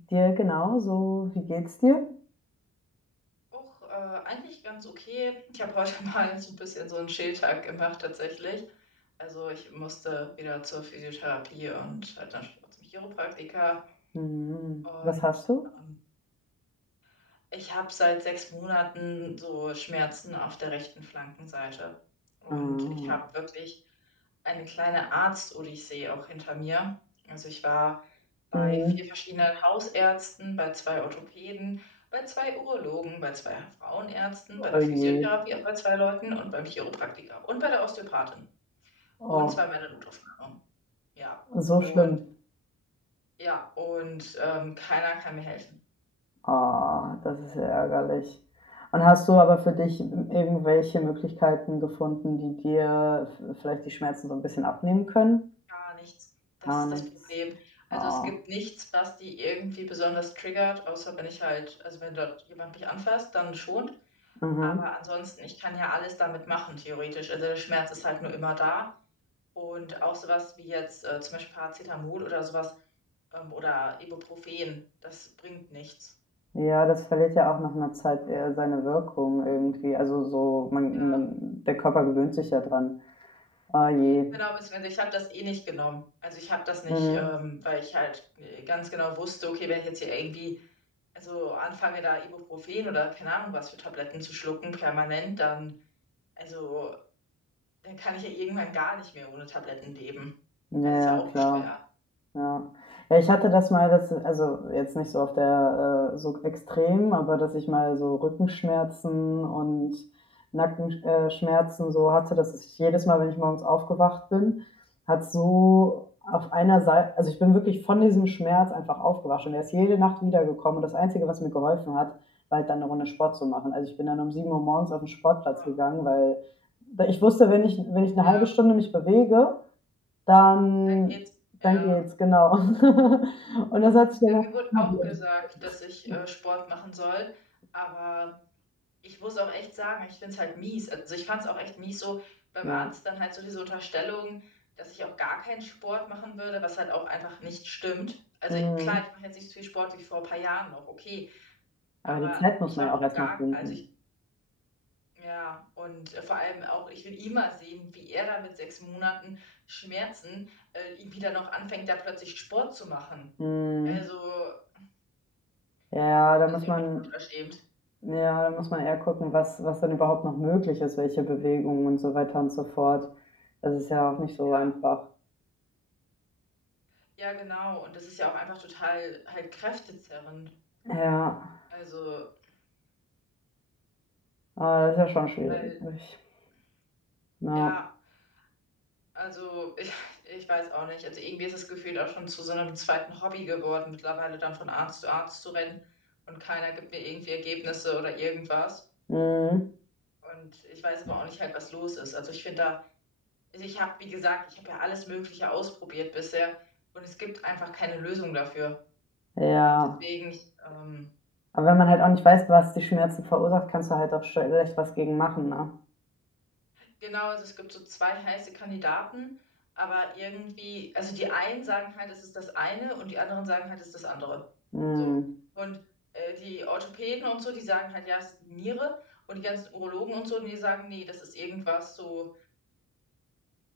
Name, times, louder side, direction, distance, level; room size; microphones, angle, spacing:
voice 1, 0.1-2.2 14.2-15.7 22.5-23.1 28.5-29.0 34.6-35.3 39.2-39.6 41.5-42.3 46.4-48.3 48.7-55.4 56.7-57.1 57.9-58.3 64.4-64.8 76.5-83.0 83.7-84.3 86.9-87.2 100.7-101.6 102.3-110.0 110.5-114.6 115.1-122.1 122.5-126.4 126.9-129.6 130.3-131.2 131.6-134.4 134.7-135.2 142.6-142.9 148.5-149.0 152.0-153.8 163.4-164.0 165.9-167.1 168.0-173.1 173.6-175.0 180.9-181.5 184.6-186.2 187.4-187.8 199.1-199.7 209.4-210.0 211.5-215.7 224.7-225.3, left 2 dB, 15° left, 1.7 m, -24 dB
voice 2, 3.5-8.6 9.2-12.5 12.8-13.8 14.8-15.2 15.7-15.9 17.5-21.9 22.4-23.7 24.4-26.9 27.2-28.1 28.5-38.4 39.3-40.5 41.2-41.4 41.8-42.2 43.4-45.6 55.7-56.1 56.6-57.0 57.3-63.9 64.6-68.9 69.6-72.7 73.3-76.1 80.9-81.2 84.3-90.7 91.1-95.7 96.4-97.0 97.8-100.3 100.8-101.8 125.5-125.7 128.2-128.5 130.9-131.2 131.6-131.9 134.3-137.4 137.7-138.3 139.0-144.5 144.8-148.2 148.4-151.5 152.1-152.4 152.8-153.8 155.2-163.3 163.8-164.5 166.4-166.7 167.1-167.6 174.5-174.7 177.2-180.4 181.7-182.2 185.5-185.8 187.5-187.8 189.1-195.7 196.3-198.8 200.2-202.8 203.5-206.5 206.9-208.7 209.6-211.1 212.3-212.4 216.8-219.3 219.8-224.4 225.0-225.1 225.6-225.8 226.1-232.3, left 2 dB, 40° left, 6.1 m, -32 dB
11.5 x 9.8 x 2.7 m
wide cardioid pair, 120°, 31 cm